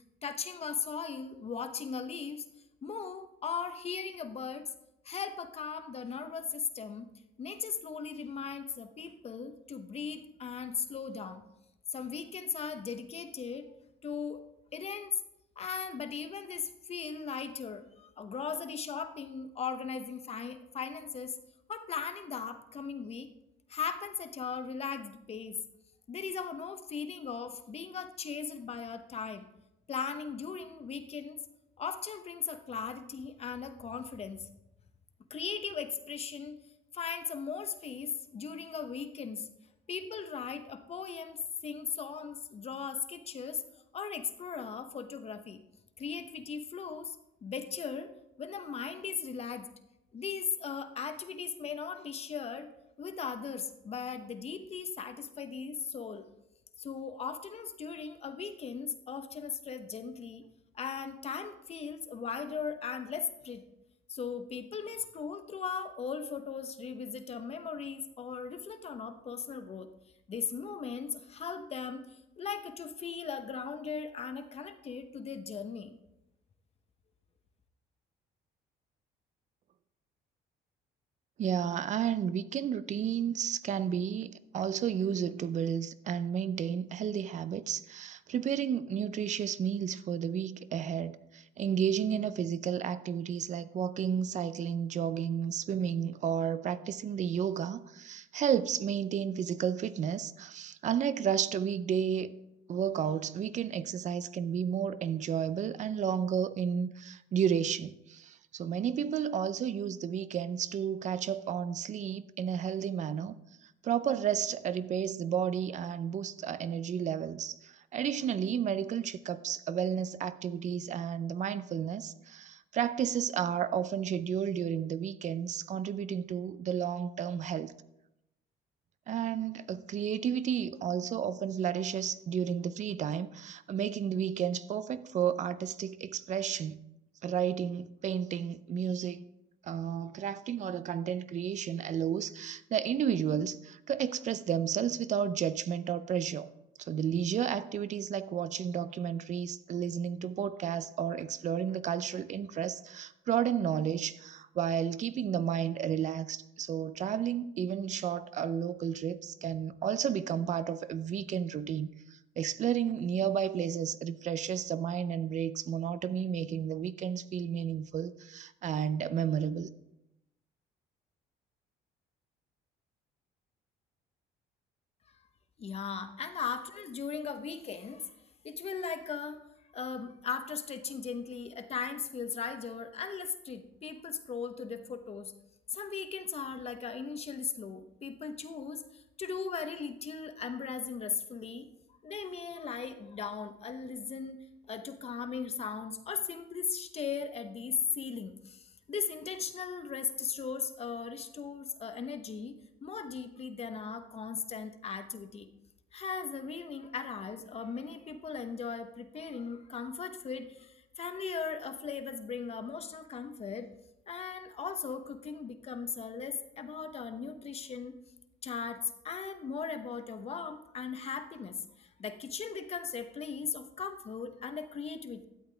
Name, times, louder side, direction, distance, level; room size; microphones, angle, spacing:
voice 1, 0.2-2.4 2.8-4.6 5.0-7.1 7.4-11.4 11.9-13.6 14.0-14.4 14.7-15.1 15.6-21.3 21.7-23.3 23.7-25.6 26.1-29.5 29.9-31.4 31.8-34.5 35.3-36.5 36.9-39.5 39.9-41.4 41.6-43.6 43.9-45.6 46.0-47.2 47.4-48.1 48.4-49.7 50.1-52.7 53.0-56.3 56.8-60.4 60.7-63.6 64.1-69.9 70.3-72.1 72.4-75.9 175.6-178.1 178.4-179.4 179.7-185.3 185.7-191.7 192.0-194.4 194.7-202.5 202.8-205.5 205.9-213.7 214.1-217.9 218.4-225.2, left 6 dB, 35° left, 0.9 m, -38 dB
voice 2, 81.4-102.3 102.7-113.4 113.6-127.7 129.1-136.9 137.2-139.2 139.6-146.5 146.8-169.7, right 8 dB, 45° right, 0.5 m, -32 dB
12.5 x 8.0 x 3.4 m
cardioid pair, 110°, 17 cm